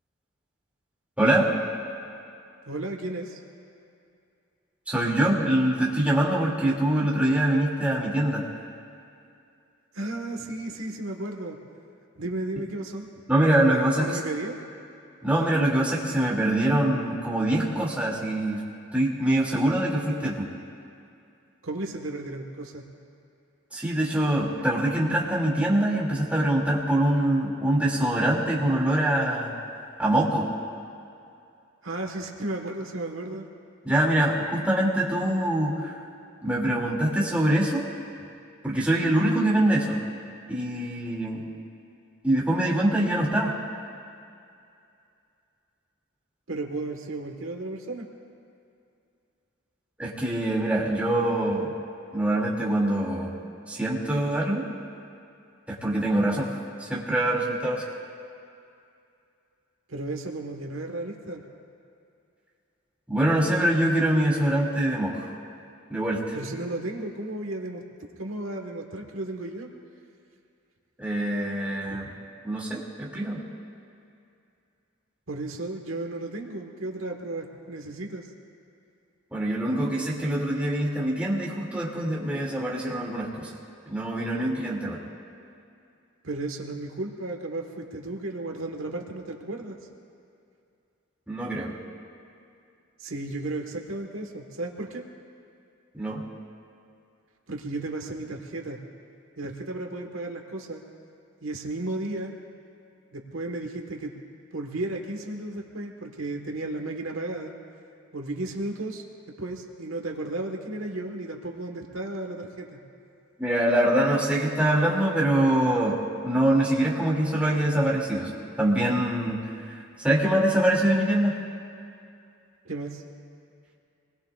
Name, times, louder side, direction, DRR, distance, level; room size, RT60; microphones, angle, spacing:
voice 1, 2.7-3.4 9.9-11.6 12.2-13.1 14.0-14.6 21.6-22.9 31.8-33.5 46.5-48.1 59.9-61.4 66.3-67.8 68.2-69.7 71.9-72.0 75.3-78.3 86.2-89.8 93.0-95.0 97.5-98.8 99.4-100.8 101.4-102.3 103.1-104.1 104.5-107.5 108.1-112.8 122.6-123.0, right 2 dB, 85° right, 2 dB, 1.4 m, -34 dB
voice 2, 4.9-8.5 13.3-14.1 15.2-18.6 18.9-20.5 23.7-29.5 30.0-30.5 33.8-36.0 36.4-37.9 38.6-40.0 40.5-41.4 42.2-43.5 50.0-51.7 52.1-53.3 53.7-54.7 55.7-56.5 56.8-57.9 63.1-65.3 65.9-66.4 71.0-72.1 72.4-73.4 79.3-83.5 83.9-85.0 91.3-91.7 95.9-96.2 113.4-118.3 118.6-119.4 119.7-121.3, right 1 dB, 5° right, -5 dB, 2.5 m, -24 dB
26.0 x 20.5 x 2.4 m, 2.5 s
head